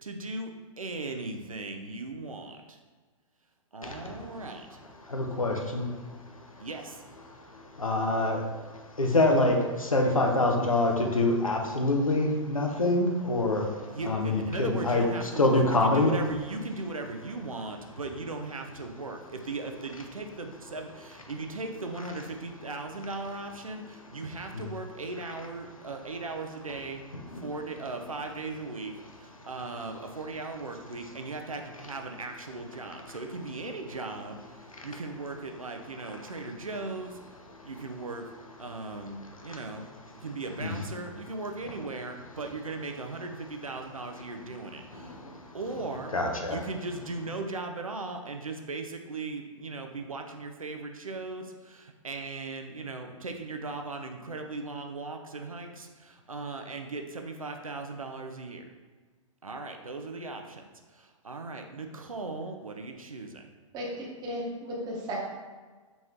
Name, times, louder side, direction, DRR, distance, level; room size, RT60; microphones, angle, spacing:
voice 1, 0.0-2.8 3.7-4.8 6.6-7.0 13.9-27.0 27.4-37.2 37.6-38.3 38.6-39.9 40.1-45.1 45.5-46.1 46.5-58.6 59.4-60.6 60.9-63.5, right 3 dB, 85° right, 4 dB, 0.5 m, -38 dB
voice 2, 3.8-4.4 5.0-6.7 7.4-16.1 24.5-24.7 27.2-27.5 29.4-29.5 34.7-34.9 37.5-37.7 39.3-39.6 40.1-40.2 40.6-40.7 44.9-45.6 46.1-46.6, left 2 dB, 85° left, 1 dB, 0.7 m, -27 dB
voice 3, 63.7-65.2, equal, 25° right, -3 dB, 1.0 m, -35 dB
4.0 x 3.1 x 3.6 m, 1.4 s
figure-of-eight pair, 110°, 17 cm